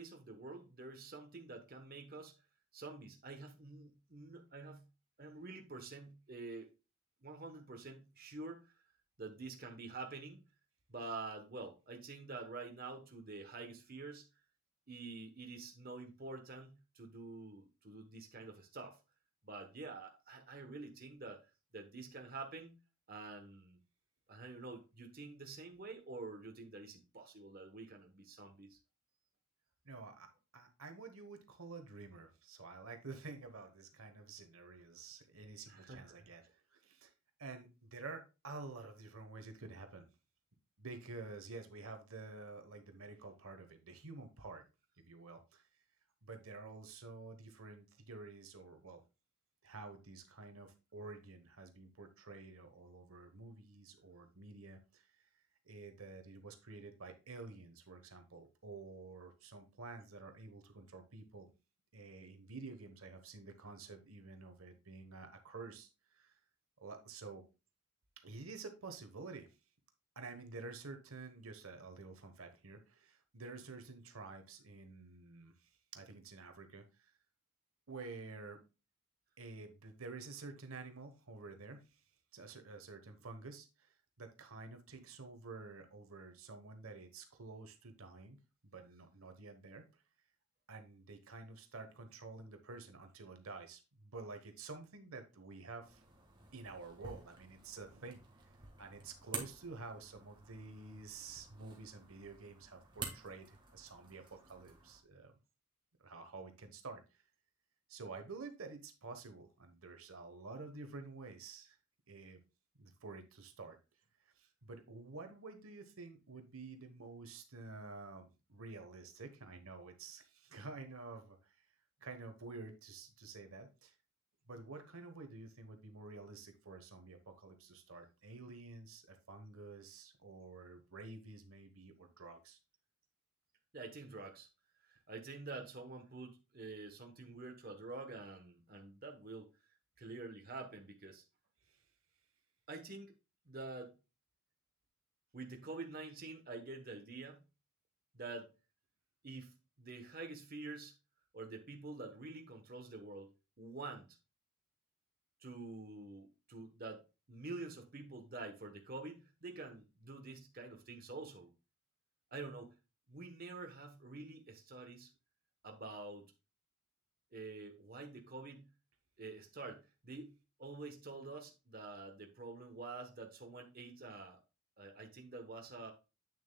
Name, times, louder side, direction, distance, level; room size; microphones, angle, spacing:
voice 1, 0.0-2.3 2.7-4.8 5.2-6.7 7.2-8.7 9.2-10.4 10.9-14.3 14.9-19.0 19.4-21.4 21.7-22.8 23.1-23.8 24.3-28.8 35.7-36.2 133.7-134.5 134.8-139.5 140.0-141.2 142.7-143.1 143.5-144.0 145.3-147.4 148.1-148.5 149.2-150.9 151.3-153.3 153.6-154.2 155.4-161.5 162.3-162.7 163.1-165.1 165.6-166.3 167.3-168.7 169.2-170.3 170.6-174.4 174.8-175.9, right 3 dB, 40° right, 1.0 m, -48 dB
voice 2, 29.8-37.1 37.4-40.0 40.8-44.6 45.1-45.7 46.2-49.0 49.6-55.1 55.6-61.5 61.9-66.3 66.8-67.4 68.2-69.5 70.2-77.1 77.9-78.6 79.4-82.0 82.3-88.4 88.6-90.0 90.7-96.0 96.5-98.2 98.8-105.3 106.0-107.0 107.9-111.8 112.1-112.4 112.8-113.8 114.2-121.7 122.0-123.9 124.5-132.6 141.7-141.8, right 3 dB, 70° right, 1.1 m, -50 dB
sound 1, 95.8-105.0, right 4 dB, 20° right, 1.4 m, -51 dB
8.7 x 6.5 x 2.3 m
head